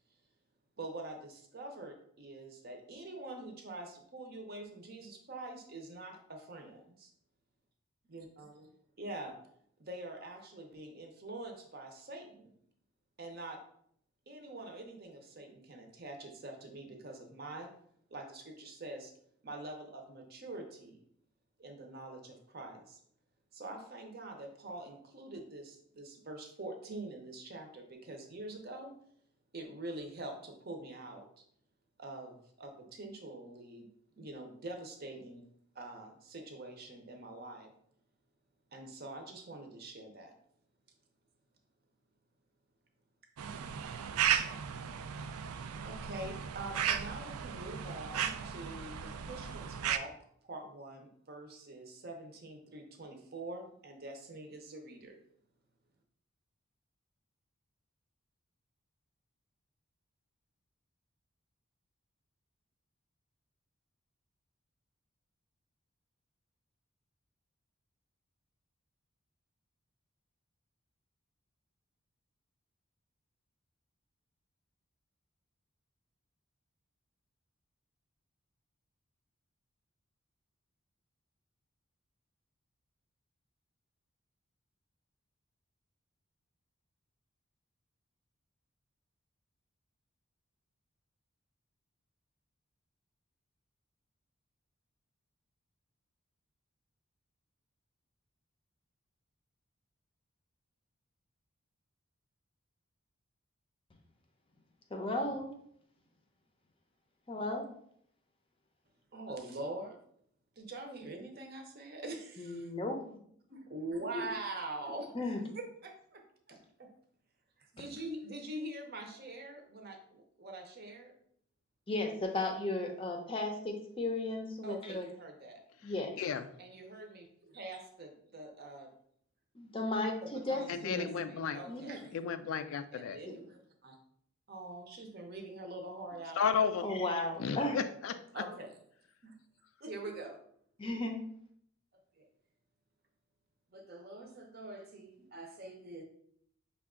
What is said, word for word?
But what I discovered is that anyone who tries to pull you away from Jesus Christ is not a friend. You know? Yeah, they are actually being influenced by Satan, and not anyone or anything of Satan can attach itself to me because of my, like the scripture says, my level of maturity in the knowledge of Christ. So I thank God that Paul included this, this verse fourteen in this chapter, because years ago, it really helped to pull me out of a potentially, you know, devastating uh, situation in my life. And so I just wanted to share that. Okay, um, so now we can move on to the Christian's Walk, part one, verses seventeen through twenty-four, and Destiny is the reader. Hello? Hello? Oh, Lord. Did y'all hear anything I said? Nope. Wow. Did you did you hear my share when I what I shared? Yes, about your uh, past experience with okay, the... you heard that. Yes. Yeah. And you heard me pass the the uh the mic to Destiny. And then it went blank. Okay. It went blank after and that. It, Oh, she's been reading her little heart out. Start over. Oh, wow. Okay. Here we go. Okay. With the Lord's authority, I say this.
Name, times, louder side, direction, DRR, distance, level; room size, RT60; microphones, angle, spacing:
voice 1, 0.8-7.1 8.1-8.7 9.0-9.4 9.8-12.5 13.2-13.6 14.3-17.7 18.1-19.1 19.4-21.0 21.6-23.0 23.5-28.9 29.5-31.4 32.0-33.9 34.1-35.5 35.7-37.7 38.7-40.3 45.8-50.1 50.4-55.2 109.1-110.0 110.6-112.7 113.5-115.1 115.5-116.9 117.6-121.1 124.6-125.6 126.6-128.9 130.2-132.1 132.9-134.0 134.5-136.4 138.1-138.8 139.2-139.4 139.8-140.4 142.1-142.3 143.7-146.0, right 2 dB, 45° right, 3 dB, 0.7 m, -45 dB
sound 1, 43.4-50.0, right 8 dB, 90° right, 0.4 m, -35 dB
voice 2, 104.9-105.5 107.3-107.6 112.4-113.0 115.1-115.4 121.9-125.1 125.8-126.1 129.6-131.2 131.6-132.0 133.3-133.4 136.8-137.8 140.8-141.2, left 2 dB, 25° left, 3 dB, 0.6 m, -35 dB
voice 3, 130.7-131.6 132.1-133.2 136.4-136.8 137.4-138.1, left 6 dB, 70° left, 10 dB, 0.3 m, -33 dB
5.6 x 2.3 x 3.6 m, 0.66 s
head